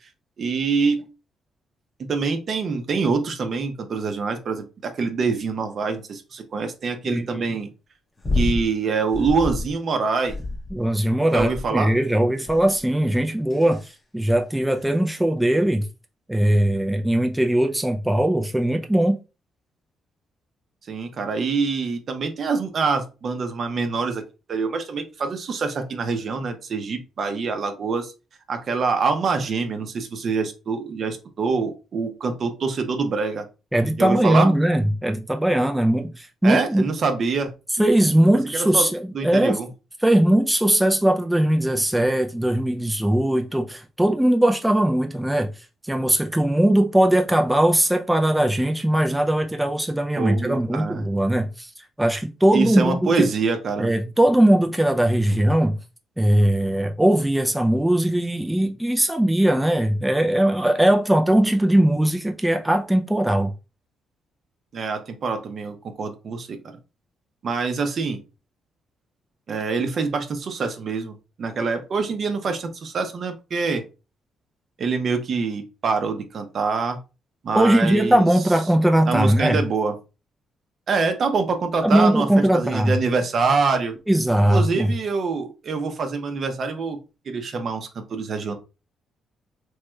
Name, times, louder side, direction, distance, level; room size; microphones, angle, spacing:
voice 1, 0.4-1.1 2.0-7.7 8.3-10.4 11.3-11.9 20.9-24.2 24.5-28.1 28.5-33.4 34.0-34.5 36.4-37.5 38.5-38.9 39.1-39.7 50.2-51.1 52.5-53.9 64.7-66.6 67.4-68.2 69.5-73.8 74.8-77.0 77.4-78.3 79.1-79.9 80.9-83.9 84.5-87.0 87.3-88.6, right 4 dB, 55° right, 0.7 m, -25 dB
voice 2, 7.0-7.4 10.7-15.9 16.3-19.2 33.7-36.8 37.8-39.6 40.0-45.5 45.8-53.3 53.8-55.8 56.2-63.5 77.5-79.6 81.8-82.9 84.1-84.9, right 1 dB, 5° right, 0.4 m, -20 dB
sound 1, 8.2-8.7 9.1-9.7 10.2-10.9 11.4-11.8 12.5-12.8 13.5-13.9 14.8-14.9, left 2 dB, 25° left, 0.7 m, -28 dB
3.1 x 3.1 x 2.3 m
cardioid pair, 90°, 0 cm